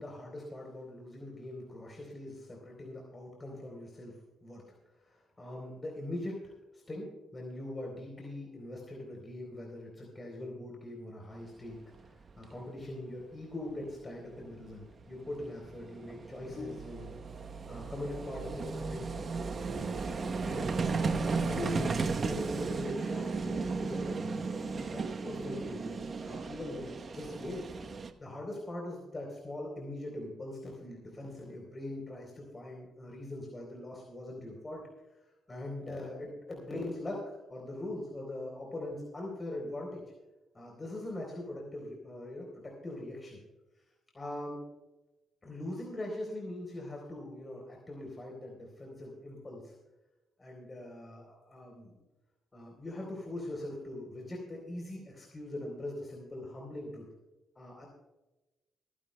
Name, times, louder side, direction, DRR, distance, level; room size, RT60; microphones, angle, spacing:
voice 1, 0.0-4.2 4.4-4.6 5.0-11.8 12.1-17.1 17.7-20.7 21.0-27.6 28.2-34.8 35.5-40.0 40.5-43.4 44.1-44.6 45.4-49.7 50.4-51.9 52.5-57.1 57.6-57.9, left 1 dB, 25° left, -1 dB, 3.6 m, -42 dB
Vehicle, 12.0-12.1 12.3-12.5 14.4-14.5 14.7-28.1, right 4 dB, 40° right, 0.9 m, -35 dB
sound 1, 16.6-17.6, left 4 dB, 60° left, 1.1 m, -48 dB
sound 2, 16.7-22.1, right 6 dB, 85° right, 2.3 m, -48 dB
26.0 x 10.5 x 2.2 m, 1.0 s
cardioid pair, 90°, 0 cm